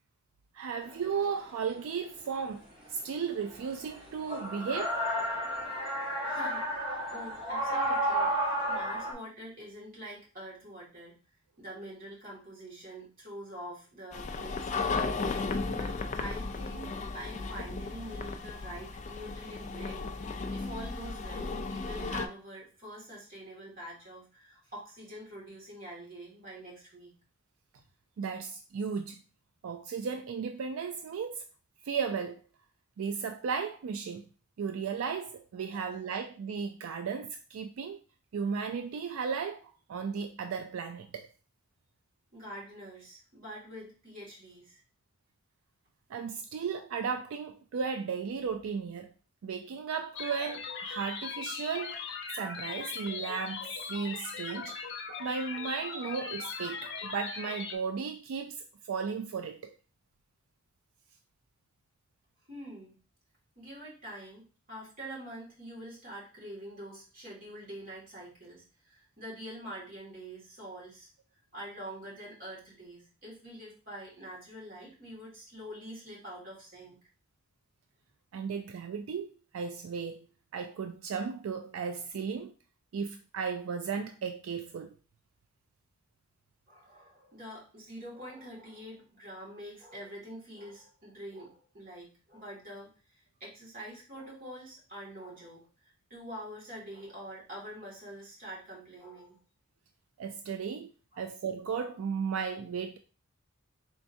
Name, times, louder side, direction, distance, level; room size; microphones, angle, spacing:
voice 1, 0.5-5.0 28.2-29.2 29.6-31.4 31.8-32.4 33.0-34.2 34.6-38.0 38.3-41.3 46.1-49.1 49.4-54.8 55.2-59.7 78.3-79.3 79.5-80.2 80.5-82.5 82.9-84.9 100.2-100.9 101.2-103.0, right 6 dB, 75° right, 0.3 m, -35 dB
sound 1, 0.9-1.0 3.5-9.1, right 1 dB, 25° right, 1.3 m, -31 dB
voice 2, 6.2-11.2 11.6-27.1 35.6-35.9 42.3-44.8 62.5-63.0 63.6-71.1 71.5-77.0 86.7-95.7 96.1-99.4 101.1-101.2, equal, 40° right, 2.1 m, -45 dB
sound 2, 14.1-22.3, left 3 dB, 35° left, 0.3 m, -35 dB
sound 3, 50.1-57.8, left 5 dB, 60° left, 0.8 m, -39 dB
4.3 x 3.4 x 2.6 m
head